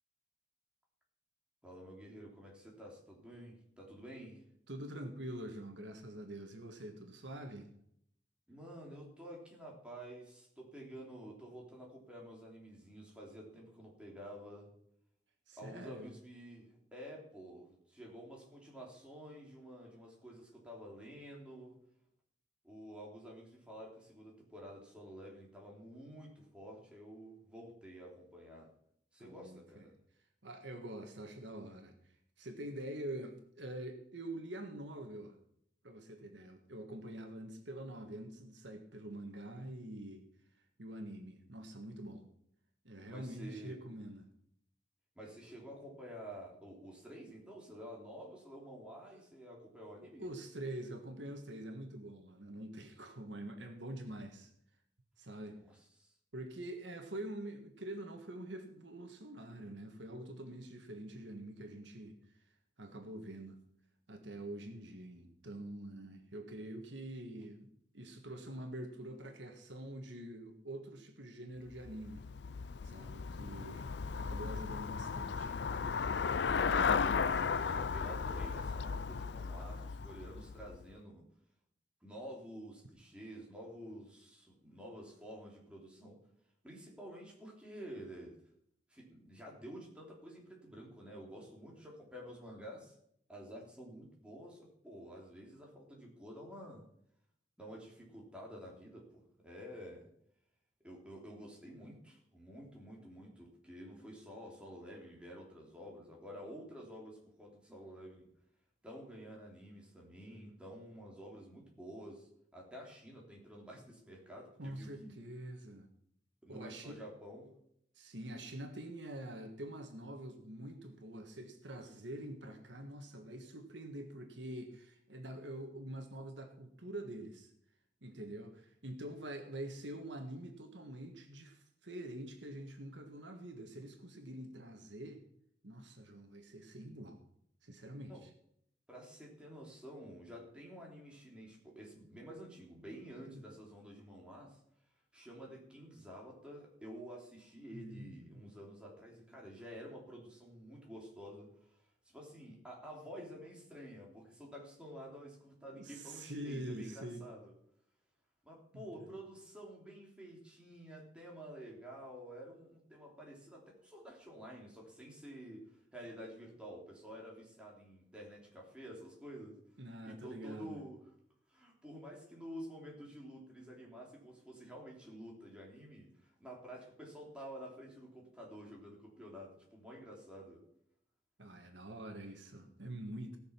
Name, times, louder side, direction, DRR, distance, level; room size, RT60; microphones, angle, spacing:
voice 1, 1.6-4.4 8.5-14.7 15.6-21.8 22.6-28.7 29.1-30.0 43.1-43.8 45.2-50.3 55.5-56.2 76.6-81.2 82.0-86.2 86.6-88.4 88.9-93.0 93.3-96.8 97.6-100.1 100.8-108.3 108.8-115.1 116.4-117.5 138.1-138.2 138.9-144.6 145.1-157.5 158.4-169.6 170.0-171.0 171.5-180.6, equal, 5° right, -2 dB, 3.4 m, -50 dB
voice 2, 4.7-7.7 15.5-16.1 29.2-29.8 30.4-31.9 32.4-35.3 35.8-40.2 40.8-42.3 42.8-44.3 49.1-49.2 50.2-54.5 55.2-55.6 56.3-62.2 62.8-63.6 64.1-67.7 67.9-72.2 72.8-73.9 74.1-75.6 76.6-76.9 114.6-115.9 116.5-117.0 117.9-127.5 128.0-135.2 135.6-137.2 137.6-138.3 143.3-143.5 147.7-148.5 155.7-157.3 158.7-158.8 169.8-170.8 181.4-183.4, right 1 dB, 80° right, 5 dB, 1.7 m, -46 dB
Traffic noise roadway noise / Bicycle, 71.7-80.9, left 5 dB, 65° left, 0.5 m, -35 dB
18.0 x 6.7 x 6.0 m, 0.70 s
head